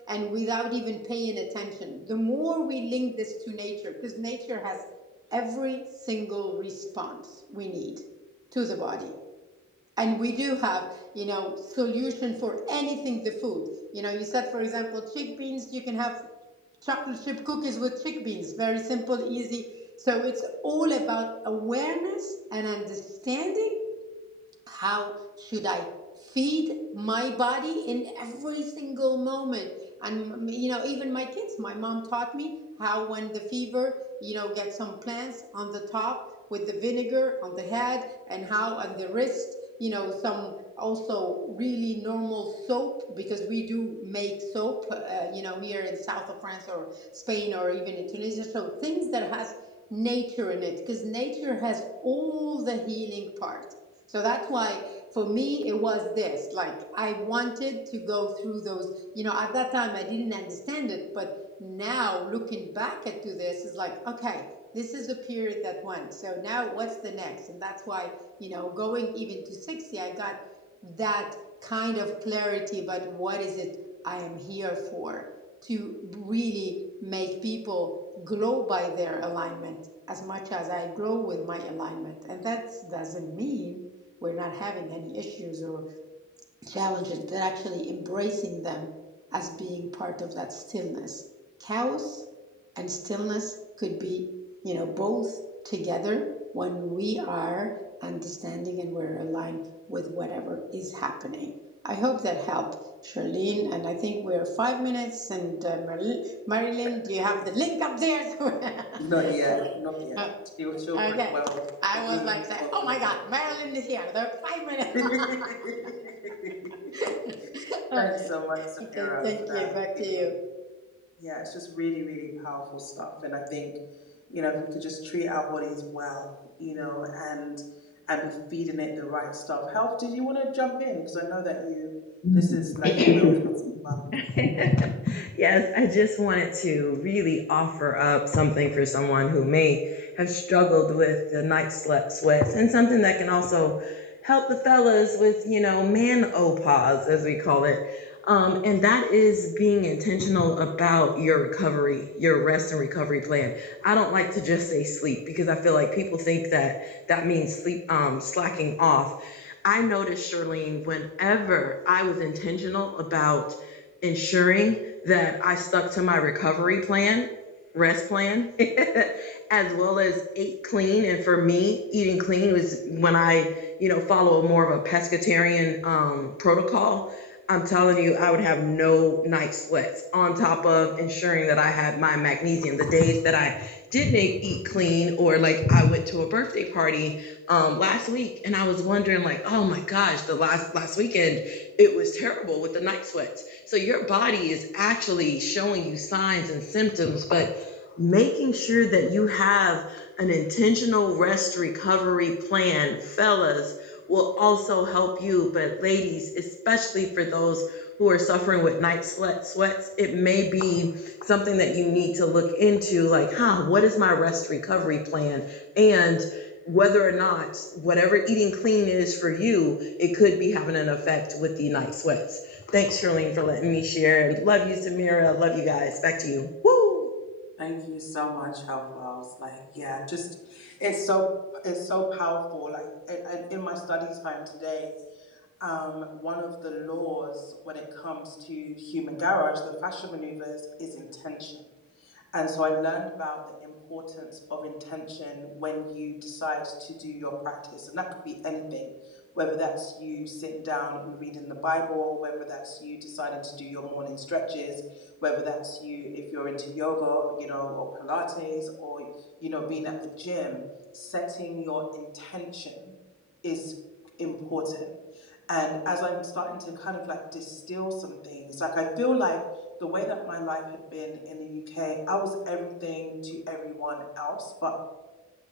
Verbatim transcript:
and without even paying attention. The more we link this to nature, because nature has every single response we need to the body. And we do have, you know, solution for anything, the food. You know, you said, for example, chickpeas, you can have chocolate chip cookies with chickpeas. Very simple, easy. So it's all about awareness and understanding how should I feed my body in every single moment. And, you know, even my kids, my mom taught me how when the fever, you know, get some plants on the top with the vinegar on the head, and how on the wrist, you know, some also really normal soap, because we do make soap, uh, you know, here in south of France or Spain or even in Tunisia. So things that has nature in it, because nature has all the healing part. So that's why for me it was this, like I wanted to go through those, you know, at that time I didn't understand it, but now looking back at to this is like, okay, this is a period that went, so now what's the next? And that's why, you know, going even to sixty, I got that kind of clarity about what is it I am here for, to really make people glow by their alignment as much as I glow with my alignment. And that doesn't mean we're not having any issues or challenges, but actually embracing them as being part of that stillness. Chaos and stillness could be, you know, both together when we are understanding and we're aligned with whatever is happening. I hope that helped, Charlene. And I think we're five minutes. And uh, Marilyn, do you have the link up there? Not yet, not yet. Uh, Still so okay. Well. I was like, saying, oh my God, Marilyn is here. There are five minutes. Thanks so much, Samira. Okay, thank you. Back to you. Yeah, it's just really, really powerful stuff. And I think, you know, if we could just treat our bodies well, you know, and and feeding it the right stuff. Health, did you want to jump in? Because I know that you, this is like, well. Yes, I just wanted to really offer up something for someone who may have struggled with the night sweats, and something that can also help the fellas with, you know, menopause, as we call it. Um, and that is being intentional about your recovery, your rest and recovery plan. I don't like to just say sleep, because I feel like people think that that means sleep, um, slacking off. I noticed, Charlene, whenever I was intentional about ensuring that I stuck to my recovery plan, rest plan, as well as ate clean. And for me, eating clean was when I, you know, follow more of a pescatarian um, protocol. I'm telling you, I would have no night sweats, on top of ensuring that I had my magnesium. The days that I didn't eat clean, or like I went to a birthday party um, last week, and I was wondering like, oh my gosh, the last last weekend, it was terrible with the night sweats. So your body is actually showing you signs and symptoms, but making sure that you have an intentional rest recovery plan, fellas, will also help you. But ladies, especially for those who are suffering with night sweat sweats, it may be something that you need to look into, like, huh, what is my rest recovery plan? And whether or not whatever eating clean is for you, it could be having an effect with the night sweats. Thanks, Charlene, for letting me share. And love you, Samira. Love you guys. Back to you. Woo! Thank you so much, Health Wells. Like, yeah, just it's so it's so powerful. Like in my study time today, um, one of the laws when it comes to Human Garage, the fascia maneuvers, is intention. And so I learned about the importance of intention when you decide to do your practice, and that could be anything. Whether that's you sitting down and reading the Bible, whether that's you deciding to do your morning stretches, whether that's you, if you're into yoga, you know, or Pilates, or, you know, being at the gym, setting your intention is important. And as I'm starting to kind of like distill some things, like I feel like the way that my life had been in the U K, I was everything to everyone else, but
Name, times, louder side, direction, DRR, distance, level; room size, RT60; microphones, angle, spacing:
voice 1, 0.1-4.8 5.3-7.9 8.5-9.1 10.0-13.7 13.9-16.2 16.8-19.6 20.0-23.8 24.7-25.9 26.2-29.7 30.0-32.5 32.8-36.2 36.5-39.4 39.8-49.5 49.9-53.6 54.1-58.9 59.1-61.3 61.6-64.4 64.7-68.1 68.4-70.4 70.8-71.3 71.6-73.7 74.0-75.2 75.6-79.8 80.1-83.8 84.2-85.8 86.6-88.9 89.3-91.2 91.6-92.2 92.8-94.2 94.6-95.4 95.6-96.3 96.5-99.6 99.9-101.5 101.8-102.7 103.0-109.7 110.2-110.3 110.9-111.4 111.8-115.3 116.9-118.1 119.0-120.4, right 1 dB, 20° right, 4 dB, 0.7 m, -30 dB
voice 2, 109.0-110.3 110.6-111.6 111.9-112.3 112.6-112.9 114.9-116.9 118.0-120.3 121.2-123.7 124.3-126.3 126.6-127.6 128.1-131.9 132.3-133.3 133.8-134.0 227.6-231.3 231.6-234.9 235.3-241.6 242.0-248.9 249.3-259.1 259.4-260.6 260.9-262.9 263.4-263.7 264.2-264.9 265.1-269.4 269.8-274.7, left 1 dB, 65° left, -1 dB, 1.4 m, -31 dB
voice 3, 132.2-133.4 133.7-133.8 134.1-167.3 167.7-227.1, left 4 dB, 45° left, 7 dB, 0.4 m, -23 dB
8.1 x 8.0 x 2.6 m, 1.3 s
head